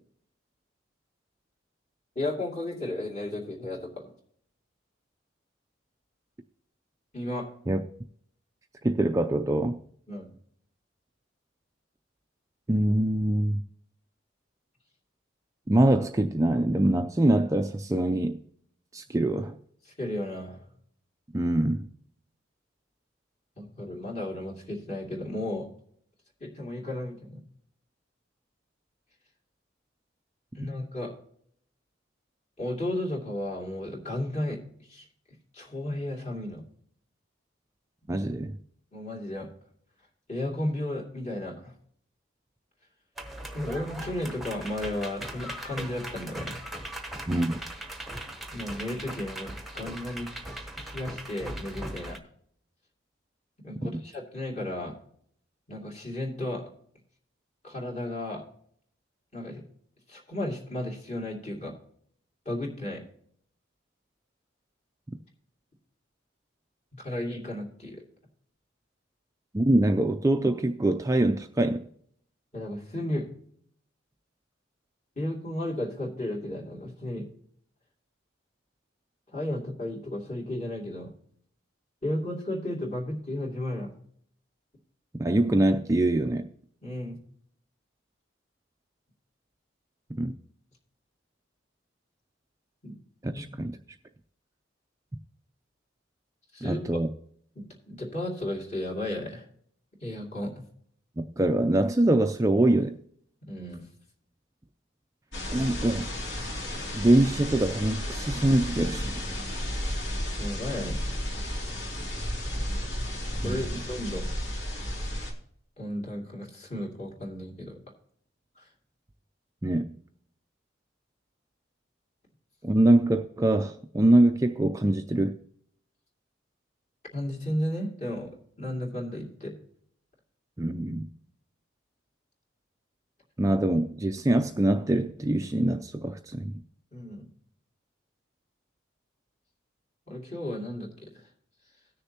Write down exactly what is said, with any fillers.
エアコンかけてる、え寝るとき部屋とか。今、いや、つけてるかってこと？うん。うーん。まだつけてないね。でも夏になったらさすがにつけるわ。つけるよな。わうん。かる。まだ俺もつけてないけど、もう、つけてもいいかなみたいな。なんか、弟とかはもうガンガン、ひ超部屋寒いの。マジで？もうマジで、エアコン病みたいな。俺も去年とかまではそんな感じだったんだよ。うん。もう寝るときはもうガンガンに冷やして寝るみたいな。今年やってないから、なんか自然と体が、なんかそこまでまだ必要ないっていうか、バグってないからいいかなっていう。うんなんか弟結構体温高いの。いや、なんか普通にエアコンあるから使ってるだけだよ。なんか普通に体温高いとかそういう系じゃないけど、エアコン使ってるとバグっていう始まるな。まあ、良くないって言うよね。うん。うん。確かに確かに。あスーパー、とは、デパートとか行くとやばいよね。エアコン。わかるわ。夏とかそれ多いよね。うん。なんか、電車とかたまにクソ寒い時あるし。やばいよね。これ、どんどん温暖化が進むのかわかんないけど。ね。温暖化か。温暖化結構感じてる。感じてんじゃねでも、なんだかんだ言って。うん。まあでも、実際に暑くなってるっていうし、夏とか普通に。うん。俺今日はなんだっけ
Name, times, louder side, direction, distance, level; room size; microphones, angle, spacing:
voice 1, 2.1-4.1 7.1-7.5 10.1-10.3 20.0-20.6 23.6-25.7 26.4-27.4 30.5-31.1 32.6-34.6 34.9-35.0 35.5-36.6 38.9-39.5 40.3-41.7 43.5-46.6 48.5-52.2 53.6-55.0 55.7-56.6 57.6-58.4 59.3-59.6 60.1-61.7 62.4-63.0 67.0-68.0 72.5-73.3 75.2-77.3 79.3-81.1 82.0-83.9 86.8-87.2 92.8-93.0 93.3-93.4 96.5-97.0 97.6-99.5 100.0-100.5 103.5-103.9 109.8-110.0 110.4-111.2 113.4-114.3 115.8-117.8 118.6-118.7 127.1-129.6 136.9-137.3 140.1-141.3, left 1 dB, 35° left, 2.6 m, -34 dB
voice 2, 8.8-9.8 12.7-13.6 15.7-18.4 18.9-19.5 21.3-21.9 38.1-38.6 47.3-47.5 69.5-71.9 85.1-86.5 90.1-90.3 93.2-93.8 96.6-97.1 101.4-103.0 105.5-106.1 106.9-109.2 113.4-113.8 119.6-120.0 122.6-125.4 130.6-131.1 133.4-136.6, right 1 dB, 15° right, 0.4 m, -24 dB
sound 1, 43.2-52.2, right 1 dB, ahead, 0.9 m, -39 dB
sound 2, 105.3-115.3, equal, 60° left, 2.7 m, -33 dB
17.5 x 6.7 x 2.9 m
head